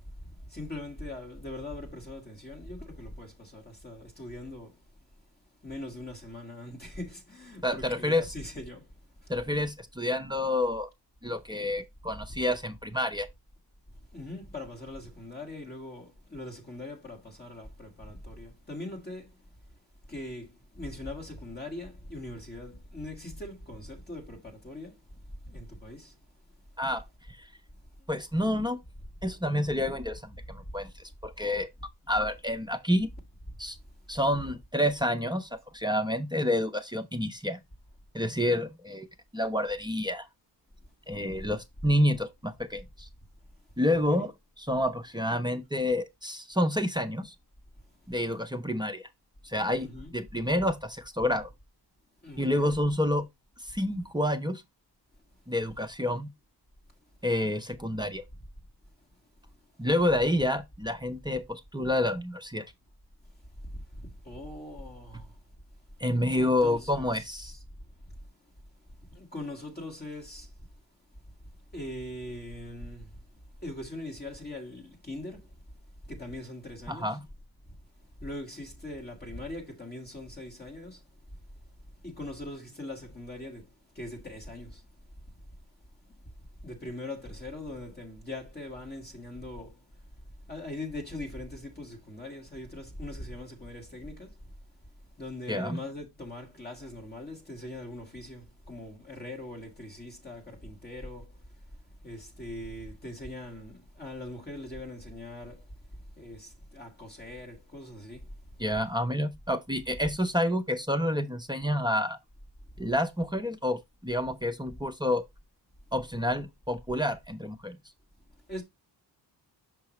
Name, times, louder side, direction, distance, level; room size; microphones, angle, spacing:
voice 1, 0.5-4.7 5.6-8.9 12.3-12.4 14.1-19.3 20.1-24.9 25.5-26.1 43.9-44.2 49.8-50.1 52.2-52.8 64.2-65.3 66.4-67.6 69.1-70.5 71.7-73.1 73.6-75.5 76.1-77.2 78.2-81.0 82.0-83.7 84.0-84.8 86.6-89.7 90.5-94.3 95.2-101.3 102.0-105.6 106.2-108.3 118.5-118.6, left 1 dB, 20° left, 1.8 m, -41 dB
voice 2, 7.6-8.3 9.3-10.9 11.2-13.3 26.8-27.0 28.1-28.8 29.2-30.9 31.2-31.7 32.1-33.1 33.6-33.8 34.1-37.6 38.1-39.1 39.3-40.3 41.1-43.1 43.8-44.3 44.6-47.3 48.1-49.1 49.4-51.5 52.4-53.2 53.7-54.6 55.5-56.3 57.2-58.2 59.8-62.6 66.0-67.5 76.9-77.2 95.5-95.8 108.6-112.2 112.8-115.2 115.9-117.8, left 1 dB, 10° right, 0.5 m, -28 dB
5.9 x 5.6 x 3.0 m
wide cardioid pair, 150°, 42 cm